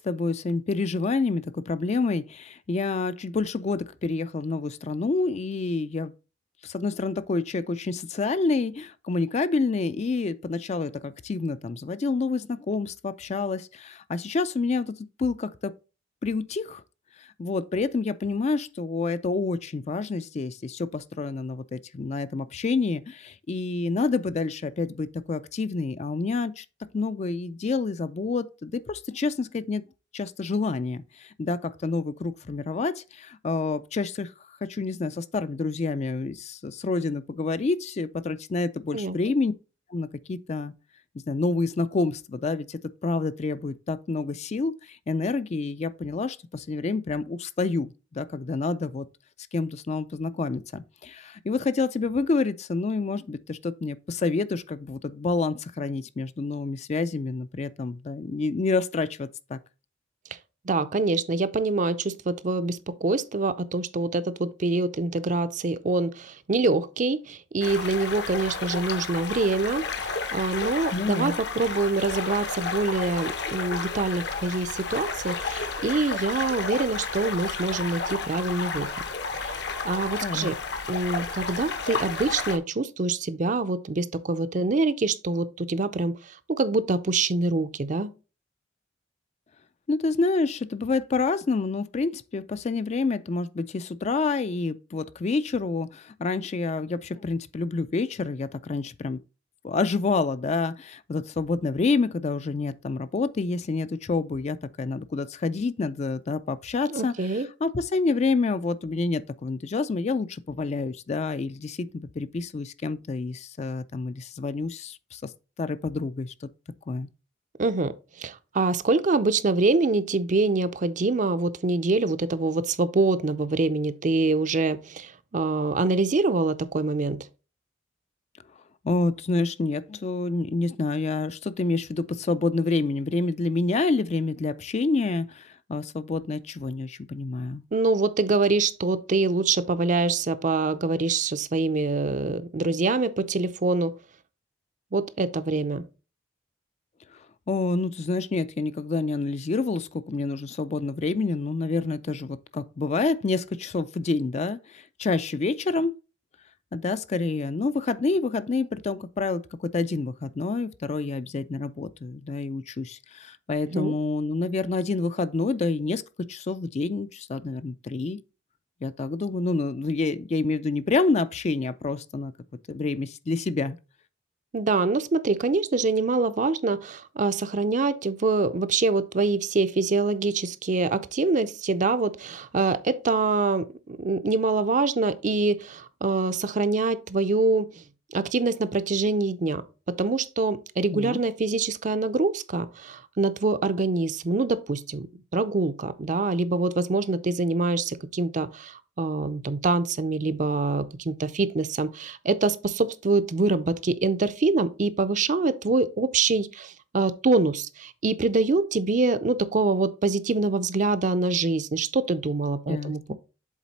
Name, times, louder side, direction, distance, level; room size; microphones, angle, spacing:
voice 1, 0.0-6.1 6.6-14.9 15.2-15.7 16.2-16.8 17.2-26.6 26.9-29.8 30.1-34.3 34.6-39.5 39.9-40.7 41.3-49.1 49.5-59.6 70.9-71.3 80.2-80.5 89.9-99.2 99.6-115.3 115.6-116.5 116.9-117.1 128.8-137.6 147.1-147.2 147.5-155.9 156.7-166.0 166.3-168.2 168.8-172.3 172.7-173.8 190.9-191.2 212.7-213.1, left 3 dB, 35° left, 0.4 m, -28 dB
voice 2, 60.7-78.9 79.4-79.5 79.8-80.6 80.9-86.2 86.5-88.1 106.9-107.5 117.6-127.2 137.7-143.9 144.9-145.8 163.7-163.9 174.5-187.7 188.1-189.6 189.9-213.1, right 3 dB, 45° right, 0.5 m, -25 dB
sound 1, 67.6-82.6, left 4 dB, 65° left, 0.9 m, -32 dB
7.3 x 4.1 x 4.1 m
head